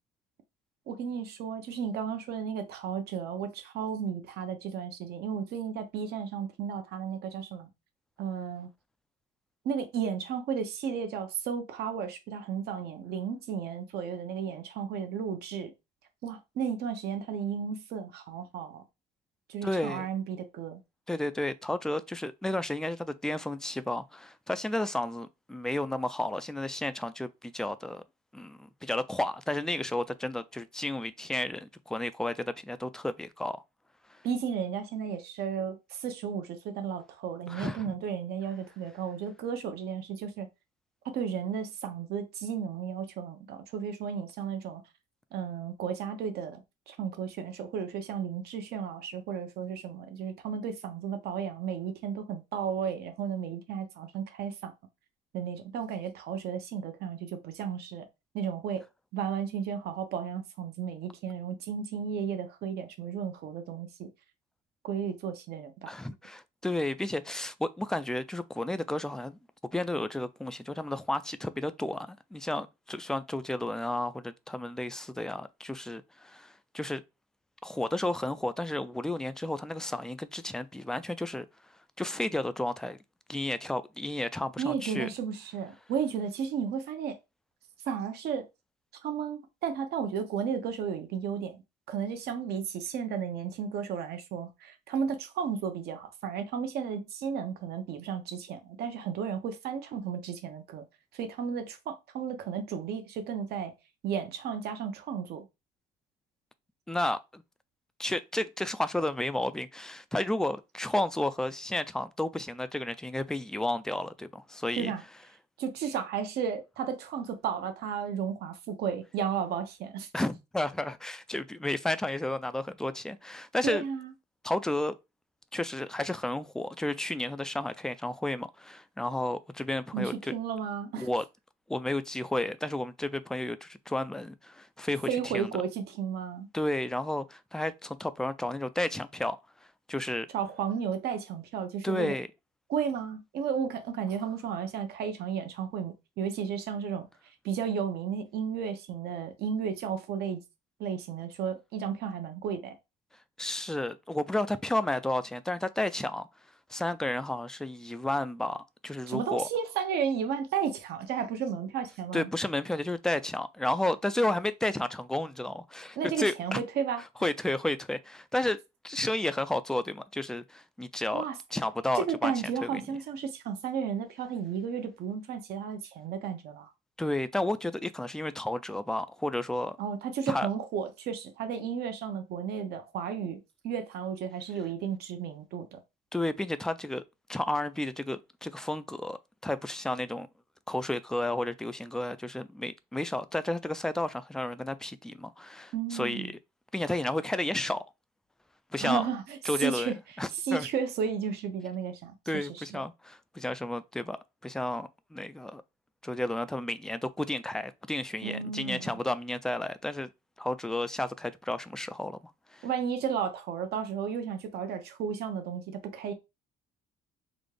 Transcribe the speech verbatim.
我跟你说，就是你刚刚说的那个陶喆，我超迷他的这段时间，因为我最近在 B 站上听到他的那个叫什么，呃，那个演唱会的系列叫《So Power》，是不是他很早年零几年左右的那个演唱会的录制？哇，那一段时间他的音色好好哦，就是唱 对 R and B N 的歌。对对对，陶喆就是那段时间应该是他的巅峰期吧。他现在的嗓子没有那么好了，现在的现场就比较的嗯比较的垮，但是那个时候他真的就是惊为天人，就国内国外对他评价都特别高。毕竟人家现在也是四十五十岁的老头了，你也不能对人家要求特别高。我觉得歌手这件事就是他对人的嗓子机能要求很高，除非说你像那种嗯国家队的唱歌选手，或者说像林志炫老师，或者说是什么，就是他们对嗓子的保养每一天都很到位，然后呢每一天还早上开嗓的那种。但我感觉陶喆的性格看上去就不像是那种会完完全全好好保养嗓子每一天，然后兢兢业业的喝一点什么润喉的东西，规律作息的人吧。对，并且我我感觉就是国内的歌手好像普遍都有这个共性，就是他们的花期特别的短。你像就像周杰伦啊，或者他们类似的呀，就是就是火的时候很火，但是五六年之后，他那个嗓音跟之前比，完全就是就废掉的状态，音也跳音也唱不你也觉得上去。是不是？我也觉得，其实你会发现，反而是他们，但他但我觉得国内的歌手有一个优点，可能是相比起现在的年轻歌手来说，他们的创作比较好，反而他们现在的机能可能比不上之前了。但是很多人会翻唱他们之前的歌，所以他们的创，他们的可能主力是更在演唱加上创作。那确这这话说的没毛病。他如果创作和现场都不行，那这个人就应该被遗忘掉了，对吧？所以对吧？就至少还是他的创作保了他荣华富贵、养老保险。就比每翻唱一首都拿到很多钱。但是对呀，陶喆确实还是很火，就是去年他在上海开演唱会嘛，然后我这边的朋友就你去听了吗？我我没有机会，但是我们这边朋友有就是专门飞回去飞回听的。国去听吗？对，然后他还从淘宝上找那种代抢票，就是找黄牛代抢票，就是为了对贵吗？因为我感我感觉他们说好像现在开一场演唱会，尤其是像这种比较有名的音乐型的音乐教父类类型的，说一张票还蛮贵的诶。是我不知道他票卖多少钱，但是他代抢三个人好像是一万吧，就是什么东西？如果三个人一万代抢，这还不是门票钱对，不吗？是门票钱就是代抢，然后但最后还没代抢成功，你知道吗？那这个就最 钱会退吧？会退会退，但是生意也很好做，对吗？就是你只要哇塞，抢不到，这个就把钱感觉好退给你。像像是抢三个人的票，他一个月就不用赚其他的钱的感觉了。对，但我觉得也可能是因为陶喆吧，或者说哦，他就是他很火，确实他在音乐上的国内的华语乐坛，我觉得还是有一定知名度的。对，并且他这个唱 R and B 的这个这个风格，他也不是像那种口水歌呀或者流行歌呀，就是没没少在在他这个赛道上很少有人跟他匹敌嘛，所嗯，以并且他演唱会开的也少，不像周杰伦。稀缺稀缺，所以就是比较那个啥，确对，实是。不像不像什么对吧？不像那个周杰伦啊他们每年都固定开固定巡演，你今年抢不嗯，到，明年再来，但是陶喆下次开就不知道什么时候了嘛。万一这老头儿到时候又想去搞点抽象的东西，他不开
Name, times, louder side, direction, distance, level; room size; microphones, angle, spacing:
voice 1, 0.9-7.7 8.2-8.7 9.6-15.7 16.2-18.8 19.5-20.8 34.2-40.5 41.1-44.8 45.3-54.7 55.3-58.0 58.3-58.8 59.1-64.1 64.8-65.9 84.6-87.2 87.9-88.5 89.0-91.6 91.9-100.8 101.1-103.7 104.0-105.5 114.8-115.0 115.6-120.1 123.6-124.1 129.9-131.1 135.1-136.5 140.3-142.1 142.7-147.1 147.4-150.4 150.8-152.8 159.1-162.3 166.0-167.0 171.1-171.4 171.9-176.7 179.8-185.8 195.7-196.3 198.8-199.9 200.5-202.8 208.2-208.9 212.6-216.1, right 7 dB, 70° right, 1.0 m, -33 dB
voice 2, 19.6-20.1 21.1-28.0 28.3-33.6 34.1-34.2 37.5-37.8 65.9-69.4 69.7-77.0 77.6-81.5 82.0-83.0 83.3-85.1 106.9-107.4 108.0-114.9 120.1-123.8 124.4-124.9 125.5-130.1 131.0-131.2 131.7-135.5 136.5-139.4 139.9-140.3 141.8-142.3 153.4-156.3 156.7-159.5 162.1-166.6 167.2-168.6 168.8-171.2 171.5-172.3 172.6-172.8 177.0-179.8 180.3-180.5 186.1-187.0 187.3-190.3 190.7-196.4 196.7-197.8 198.7-199.0 199.4-200.7 202.3-204.2 204.4-205.6 206.0-210.1 210.4-212.2 212.5-212.7, left 1 dB, 5° left, 0.4 m, -32 dB
4.0 x 2.4 x 3.3 m
cardioid pair, 110°, 17 cm